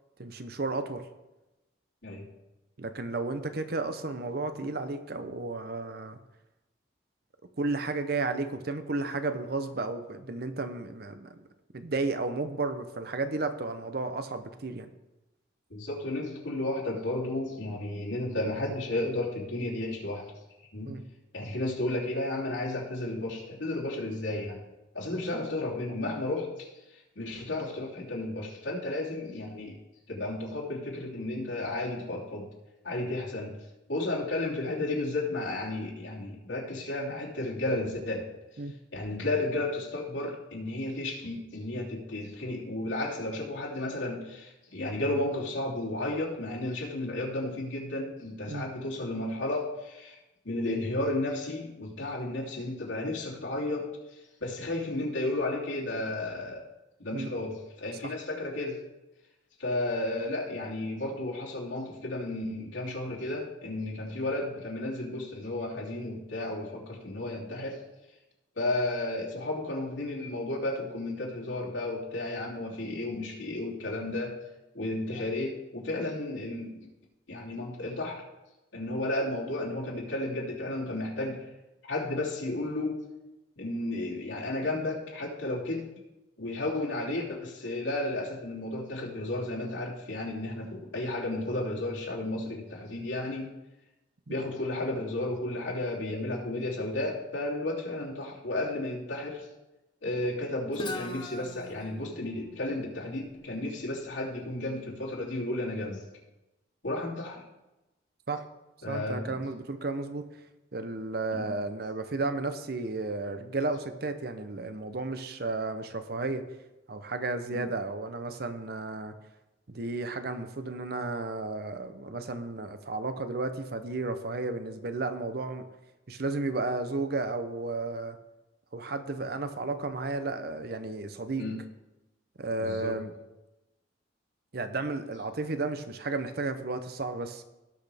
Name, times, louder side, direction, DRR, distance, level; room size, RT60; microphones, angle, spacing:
voice 1, 0.2-1.1 2.8-6.2 7.6-11.4 11.7-14.9 20.8-21.0 25.1-25.2 38.6-38.7 48.5-48.6 57.1-57.3 58.0-58.1 94.3-94.4 108.3-108.4 108.9-110.3 110.7-116.4 116.9-119.1 119.7-125.6 126.1-128.2 128.7-131.5 132.4-133.1 134.5-137.4, right 3 dB, 55° right, 9 dB, 0.7 m, -33 dB
voice 2, 15.7-20.3 20.7-20.9 21.3-24.6 24.9-26.7 27.1-29.8 30.1-32.5 32.8-33.6 33.9-38.2 38.9-50.2 50.4-56.6 57.0-58.8 59.6-67.8 68.6-74.3 74.7-76.8 77.3-78.2 78.7-81.4 81.9-83.0 83.6-85.9 86.4-93.5 94.3-99.5 100.0-106.0 106.8-107.4 108.8-109.4 111.3-111.5 117.5-117.6 131.4-131.6 132.6-133.0, left 2 dB, 80° left, -5 dB, 3.2 m, -33 dB
Guitar, 100.7-104.5, left 2 dB, 25° left, 0.9 m, -42 dB
17.5 x 6.2 x 3.5 m, 1.0 s
head